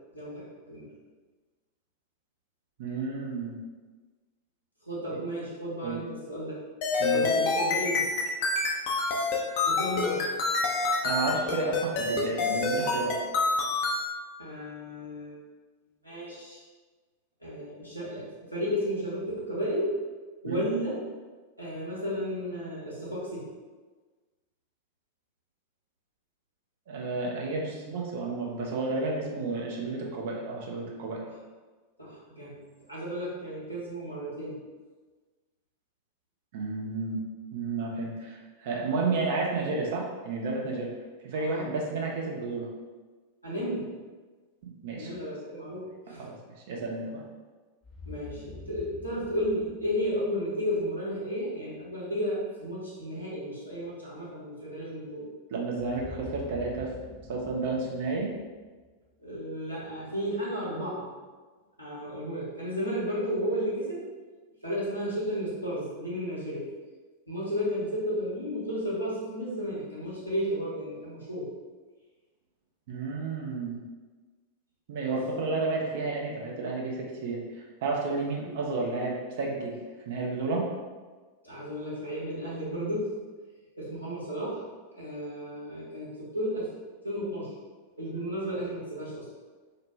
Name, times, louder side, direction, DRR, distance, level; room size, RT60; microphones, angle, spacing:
voice 1, 0.1-0.9 4.8-6.6 7.1-8.1 9.7-10.3 14.4-15.4 16.0-16.6 17.4-20.0 20.4-21.0 21.6-23.5 31.2-31.3 32.0-34.6 41.4-41.7 43.4-43.9 44.9-46.3 48.0-55.3 59.2-61.1 61.8-64.1 64.6-66.7 67.3-71.5 75.0-75.2 78.4-78.5 81.4-83.1 83.8-84.6 85.0-86.7 87.0-87.5 88.0-89.3, equal, 90° left, -8 dB, 0.9 m, -33 dB
voice 2, 2.8-3.6 5.1-5.2 5.8-6.0 7.0-7.3 11.0-13.2 20.5-20.6 26.9-31.2 36.5-37.2 37.5-40.9 41.2-42.7 44.6-45.1 46.2-46.4 46.7-47.2 55.5-56.9 57.3-58.3 72.9-73.8 74.9-79.8 80.0-80.7, right 3 dB, 55° right, -2 dB, 0.6 m, -31 dB
sound 1, 6.8-14.1, left 3 dB, 50° left, 0.5 m, -27 dB
sound 2, 47.8-50.8 55.8-59.0, left 3 dB, 20° left, 0.8 m, -47 dB
2.4 x 2.1 x 3.1 m, 1.3 s
figure-of-eight pair, 90°, 0 cm